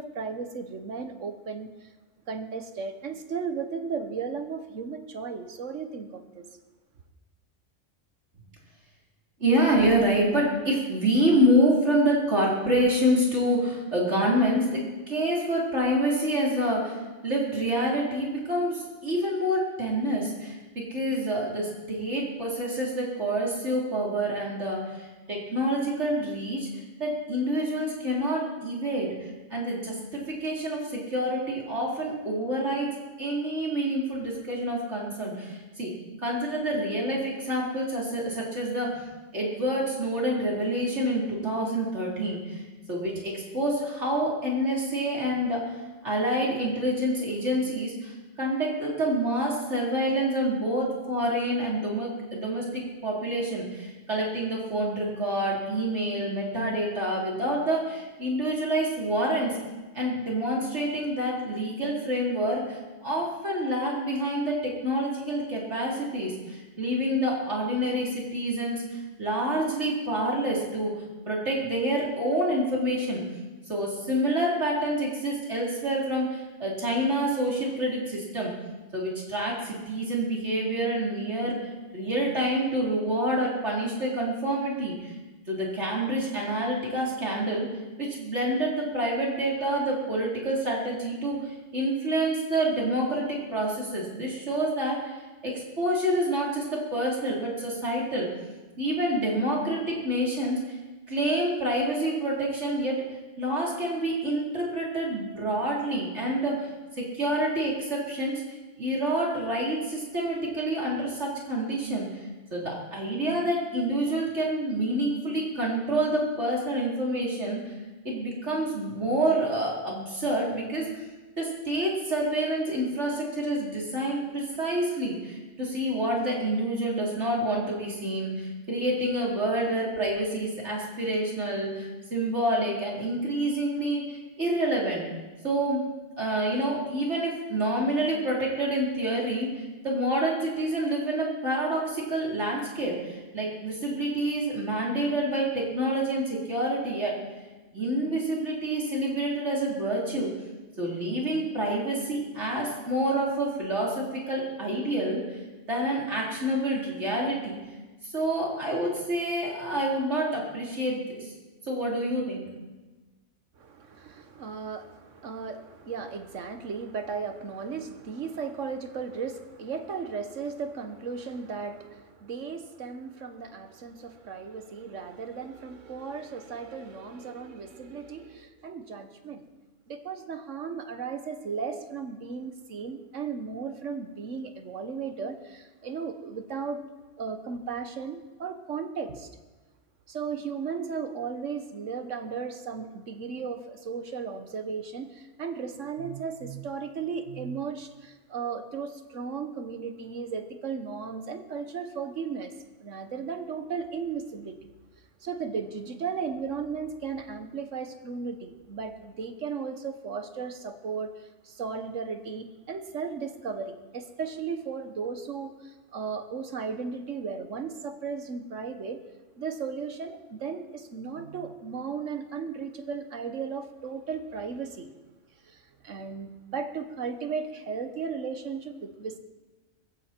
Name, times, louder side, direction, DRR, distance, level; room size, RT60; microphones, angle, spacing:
voice 1, 0.0-1.9 2.3-6.5 163.6-179.5 179.9-186.8 187.2-189.3 190.1-202.5 202.8-204.6 205.2-219.0 219.4-224.9 225.4-229.2, right 5 dB, 85° right, 8 dB, 1.5 m, -35 dB
voice 2, 9.4-35.9 36.2-39.0 39.3-42.6 42.9-59.6 59.9-71.0 71.3-73.2 73.7-78.5 78.9-85.1 85.5-87.7 88.0-95.2 95.4-98.3 98.8-100.8 101.1-106.7 107.0-117.6 118.0-121.1 121.4-135.0 135.4-135.8 136.2-147.2 147.7-150.3 150.8-155.4 155.7-157.5 158.0-161.3 161.7-162.4, right 1 dB, 70° right, -3 dB, 4.2 m, -27 dB
20.0 x 15.5 x 4.5 m, 1.2 s
omnidirectional pair, 1.2 m